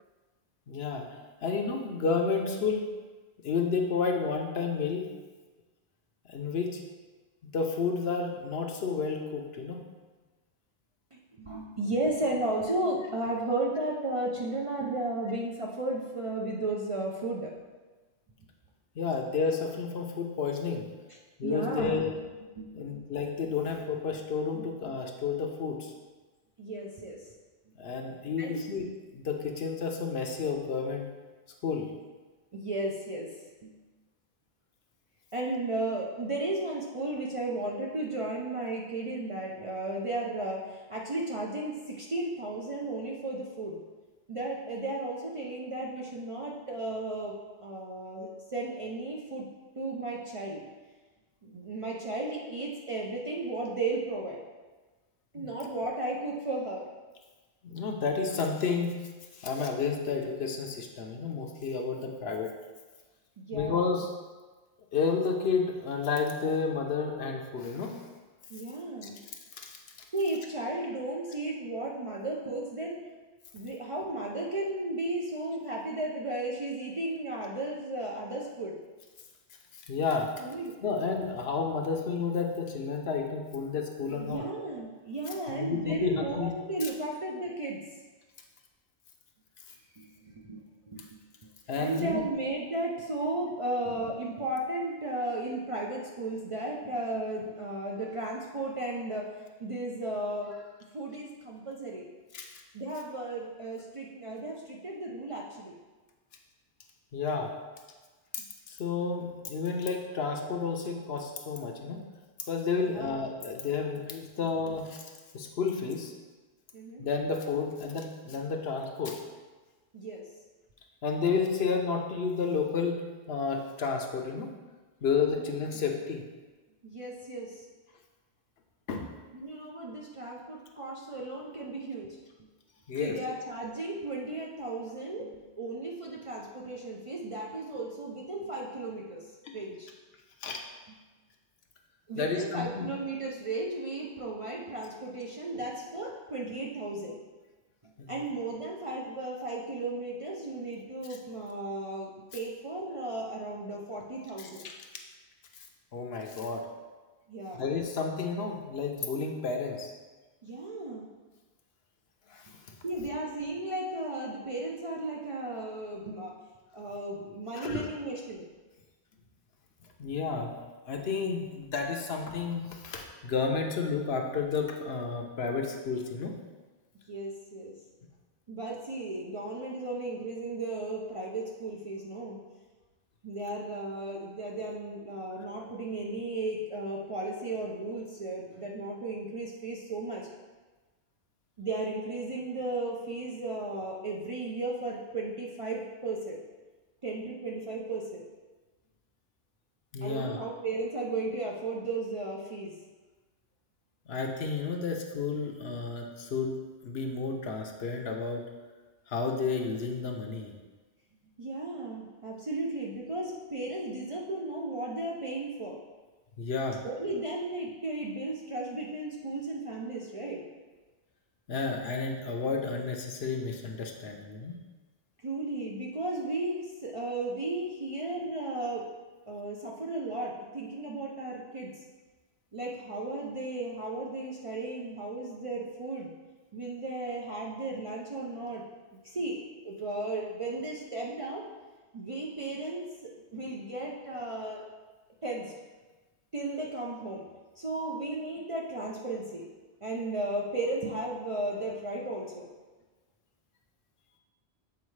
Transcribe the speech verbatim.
Yeah, and you know, government school, even they provide one-time meal in which the foods are not so well cooked, you know. Yes, and also uh, I've heard that uh, children are uh, being suffered f- with those uh, food. Yeah, they are suffering from food poisoning because Yeah. they like they don't have proper storeroom to uh, store the foods, Yes, yes. and you, you And see the kitchens are so messy of government school. yes, yes. And uh, there is one school which I wanted to join my kid in that. Uh, they are uh, actually charging sixteen thousand only for the food. That uh, they are also telling that we should not uh, uh, send any food to my child. My child eats everything what they'll provide, not what I cook for her. No, that is something I'm against the education system. You know, mostly about the private Yeah, because all the kid uh, like their mother and food. You know. yeah. See, if child don't eat what mother cooks, then we, how mother can be so happy that uh, she's eating others uh, others food? Yeah. I mean, No, and how mothers will know that the children are eating food at school or not? yeah, yeah, Maybe and then something how happens. they look after the kids? And And they you have know, made that so uh, important uh, in private schools that uh, uh, the transport and uh, this uh, food is compulsory. They have uh, uh, strict uh, they have stricted the rule actually. yeah. So even like transport also it costs so much, you know, because they will Yeah. uh, they have increased the school fees, Mm-hmm. then the food, and then then the transport, Yes. and they will say not to use the local uh, transport, you know, because of the children's safety. Yes, yes. You know what? This transport cost alone can be huge. See, they Yes. are charging twenty-eight thousand only for the transportation fees. That is also within five kilometers range. That Within is five something. kilometers range, we provide transportation. That's for twenty-eight thousand. And more than five uh, five kilometers, you need to uh, pay for uh, around uh, forty thousand. Oh my God. Yeah. That is something, you know, like bullying parents. Yeah. Yeah, they are seeing like uh, the parents are like a um, uh, uh, money making machine. Yeah, I think that is something government should look after the uh, private schools, you know. Yes, yes. But see, government is only increasing the private school fees. No, they are uh, they are, they are uh, not putting any uh, policy or rules uh, that not to increase fees so much. They are increasing the fees uh, every year for twenty five percent, ten to twenty five percent. I don't know Yeah, how parents are going to afford those uh, fees. I think you know the school uh, should be more transparent about how they are using the money. Yeah, absolutely. Because parents deserve to know what they are paying for. Yeah, Only then it, it builds trust between schools and families, right? yeah, and it avoid unnecessary misunderstanding. You know? Truly, because we s- uh, we here uh, uh, suffer a lot thinking about our kids. Like how are they? How are they studying? How is their food? Will they had their lunch or not? See, uh, when they stepped out, we parents will get uh, tensed till they come home. So we need that transparency, and uh, parents have uh, that right also.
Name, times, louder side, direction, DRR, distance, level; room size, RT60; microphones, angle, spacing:
voice 1, 0.7-1.0 1.4-2.9 3.4-5.1 6.3-6.8 7.4-9.8 19.0-20.9 21.4-22.1 22.7-25.9 27.8-28.8 29.1-31.1 31.6-31.9 55.4-55.5 57.6-59.1 59.3-62.5 63.5-64.1 64.9-68.0 69.0-69.1 69.6-69.8 79.9-80.3 80.8-84.4 85.5-86.5 91.7-92.2 102.3-102.6 107.1-107.5 108.3-112.0 112.5-115.0 115.3-116.1 117.0-119.2 121.0-123.0 123.3-124.5 125.0-126.3 128.9-129.1 132.9-133.2 139.5-139.6 140.4-140.6 142.2-142.9 148.0-148.2 154.4-154.7 155.9-156.7 157.6-159.9 162.3-162.5 167.6-167.9 170.0-170.5 170.8-176.3 199.9-200.4 204.1-206.5 206.8-208.4 209.1-210.5 216.4-216.8 221.5-224.6, left 5 dB, 70° left, 2 dB, 0.9 m, -31 dB
voice 2, 11.1-17.5 21.4-22.1 22.6-22.9 23.2-23.3 24.5-24.7 26.6-27.2 28.4-28.8 32.5-33.3 33.6-33.8 35.3-43.8 44.3-47.3 47.6-49.4 49.8-50.6 51.4-54.4 55.3-56.9 63.4-63.8 68.5-69.2 70.1-73.0 73.5-78.8 80.4-80.7 84.1-87.8 90.0-91.5 91.8-99.3 99.6-102.0 102.7-105.7 112.9-113.2 116.7-117.1 119.9-120.2 125.4-125.5 125.7-125.8 126.8-127.6 129.3-132.5 133.0-139.2 139.5-139.9 142.1-147.2 148.1-154.6 157.3-157.7 160.4-161.1 162.8-166.4 166.7-168.5 177.1-177.7 178.5-182.4 183.2-190.3 191.6-196.4 197.0-198.2 200.0-202.7 211.4-215.8 216.8-220.4 225.2-228.9 229.3-231.7 232.5-236.1 236.5-238.7 238.9-241.4 241.9-244.6 245.2-245.5 246.3-247.3 247.6-249.4 249.8-252.5, right 2 dB, 40° right, -2 dB, 0.5 m, -35 dB
7.0 x 4.4 x 3.2 m, 1.3 s
omnidirectional pair, 1.1 m